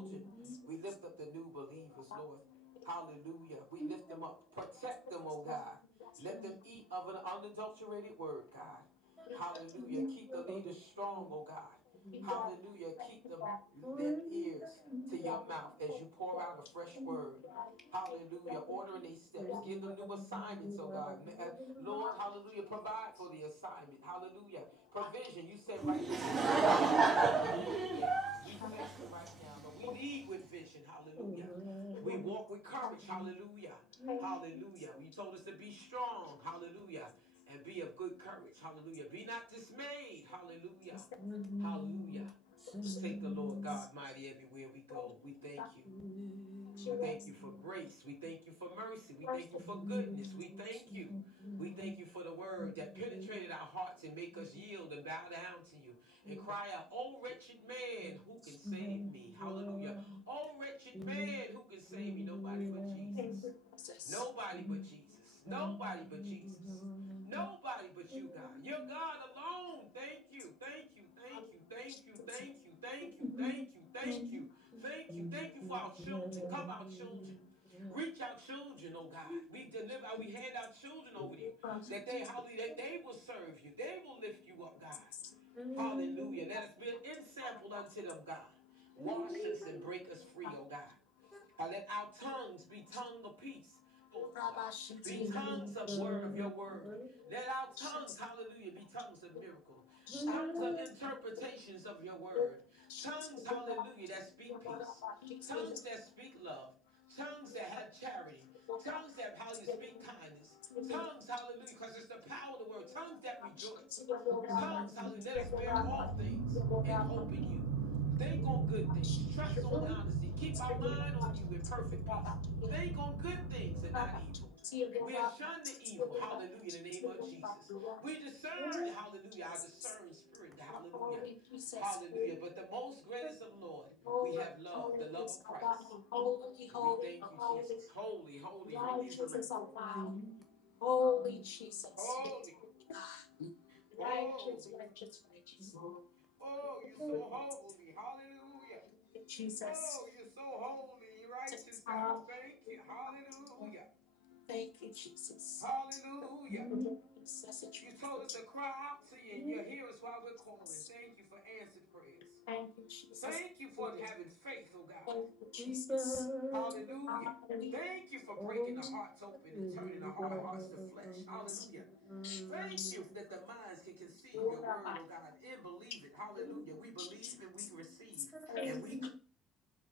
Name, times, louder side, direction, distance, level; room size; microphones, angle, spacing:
voice 1, 0.0-0.7 3.8-4.2 9.2-9.4 9.7-10.7 11.2-11.3 12.0-12.4 13.8-15.2 17.0-17.2 19.3-22.0 25.8-26.3 31.2-32.3 33.1-33.3 34.0-34.3 41.2-42.3 42.6-43.8 45.8-47.7 49.6-52.0 52.6-53.4 54.3-54.5 56.2-56.5 58.0-58.2 58.6-60.2 60.9-61.4 61.9-63.4 64.5-64.9 65.5-67.5 68.1-68.9 73.2-73.6 74.0-74.4 74.7-77.4 77.7-78.0 79.2-79.4 85.5-86.3 89.0-89.8 91.3-91.4 95.1-96.5 96.8-97.1 100.1-100.8 114.5-115.2 115.6-115.9 119.7-120.0 120.8-120.9 123.8-123.9 128.6-128.9 130.4-130.8 133.2-133.3 138.9-139.3 139.9-141.4 141.8-141.9 145.6-145.7 147.0-147.2 149.3-149.5 156.5-156.9 157.4-157.6 159.3-159.6 165.6-167.0 168.4-169.0 169.5-171.6 172.0-173.2 176.4-176.6 177.2-177.8 178.3-179.1, left 1 dB, ahead, 1.6 m, -44 dB
voice 2, 0.7-2.4 2.8-5.8 6.2-8.8 9.3-11.8 12.2-13.5 13.7-14.8 15.1-17.4 17.9-24.6 24.9-28.1 28.4-33.8 34.2-41.1 41.6-42.3 42.8-45.9 46.8-51.1 51.6-63.4 64.0-66.8 67.2-73.1 73.4-73.6 73.9-74.4 74.8-77.4 77.7-85.1 85.8-91.0 91.6-94.6 95.0-96.9 97.3-102.5 103.0-105.0 105.4-106.7 107.1-110.5 110.8-114.0 114.5-117.7 118.2-122.2 122.7-124.5 125.0-131.2 131.7-133.9 134.2-135.7 136.7-137.6 137.9-139.4 142.0-142.5 143.7-144.6 146.4-148.8 149.6-153.9 155.6-156.6 157.8-162.4 163.1-165.2 166.5-167.3 167.7-171.8 172.5-179.1, right 1 dB, 85° right, 1.3 m, -46 dB
voice 3, 12.1-12.5 13.0-13.1 13.4-13.6 15.2-15.4 15.9-16.0 16.3-16.4 17.5-17.7 18.5-18.8 19.5-19.6 22.0-22.1 25.0-25.1 28.0-28.1 28.5-28.7 29.8-29.9 32.1-32.2 32.8-32.9 34.1-34.3 34.5-34.6 42.8-43.0 44.9-45.1 45.6-45.7 46.8-47.1 49.2-49.4 63.1-63.5 63.8-64.2 71.3-71.4 81.2-81.8 86.5-86.6 90.4-90.5 94.1-95.6 95.9-96.2 97.8-97.9 100.1-100.4 102.3-102.5 102.9-103.1 103.5-103.8 104.5-105.7 108.7-109.0 109.7-109.8 110.7-111.0 112.9-113.0 113.6-114.8 115.3-116.1 116.5-117.2 119.0-119.2 119.7-119.8 120.7-121.0 121.2-121.3 122.1-122.3 122.6-122.7 123.6-123.7 123.9-124.1 124.7-125.3 126.0-126.4 127.0-128.0 130.7-131.8 132.1-132.3 134.1-134.5 134.7-137.1 137.4-137.8 138.6-140.1 140.8-141.8 142.9-143.5 143.9-145.1 145.7-146.0 149.3-149.7 151.9-152.2 152.7-152.8 153.6-153.7 154.5-155.1 156.7-156.8 162.5-163.0 163.8-163.9 165.1-165.3 165.5-165.6 166.0-166.2 167.1-167.8 171.5-171.7 172.2-172.4 172.8-172.9 174.3-175.0 176.4-176.6 177.0-177.1 178.5-178.8, left 8 dB, 70° left, 0.5 m, -40 dB
Laughter / Crowd, 25.8-29.6, right 4 dB, 35° right, 0.8 m, -31 dB
sound 1, 115.3-124.5, right 4 dB, 65° right, 0.7 m, -37 dB
4.5 x 2.3 x 4.1 m
figure-of-eight pair, 50°, 0 cm